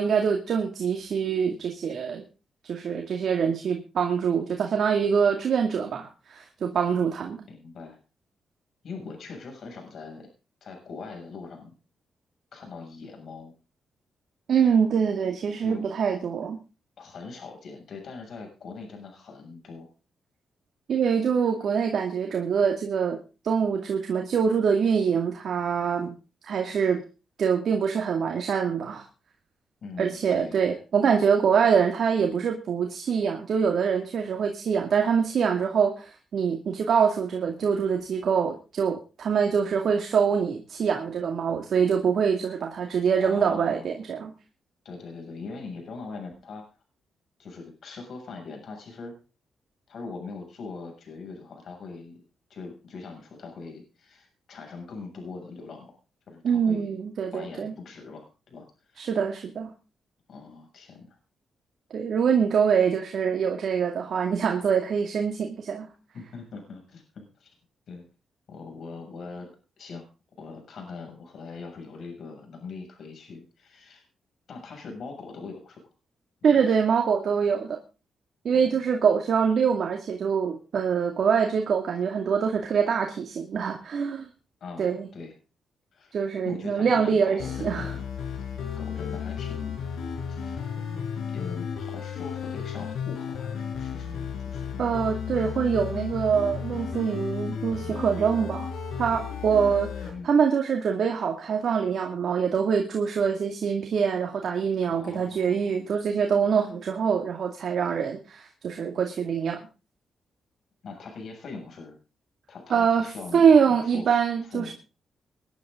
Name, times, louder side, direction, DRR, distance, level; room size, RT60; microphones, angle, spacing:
voice 1, 0.0-2.2 2.7-7.5 14.5-16.6 20.9-23.2 23.4-26.1 26.4-27.0 27.4-29.0 30.0-44.3 56.4-57.7 59.0-59.7 61.9-65.9 76.4-77.8 78.4-84.3 84.8-85.1 86.1-87.9 94.8-98.7 99.0-99.9 100.2-109.6 112.7-114.7, right 6 dB, 65° right, 2 dB, 2.3 m, -24 dB
voice 2, 7.5-8.0 8.8-10.3 10.6-11.7 12.5-13.5 15.5-15.9 17.0-19.9 26.7-26.9 29.8-30.8 43.2-43.9 44.9-46.7 47.4-49.2 49.9-52.2 52.5-56.0 56.3-57.0 57.3-59.1 60.3-61.2 66.1-67.5 67.9-68.0 68.5-69.5 69.8-70.1 70.4-74.0 74.5-75.8 76.5-76.8 78.5-78.8 84.6-85.3 85.9-86.2 86.4-88.0 88.4-89.9 90.3-90.7 91.3-94.8 100.1-100.3 104.9-105.7 110.8-112.0 112.5-114.1 114.4-114.7, left 4 dB, 65° left, 3 dB, 6.9 m, -41 dB
sound 1, 87.4-100.1, left 7 dB, 90° left, 5.3 m, -33 dB
21.0 x 11.5 x 3.8 m, 0.33 s
cardioid pair, 80°, 0 cm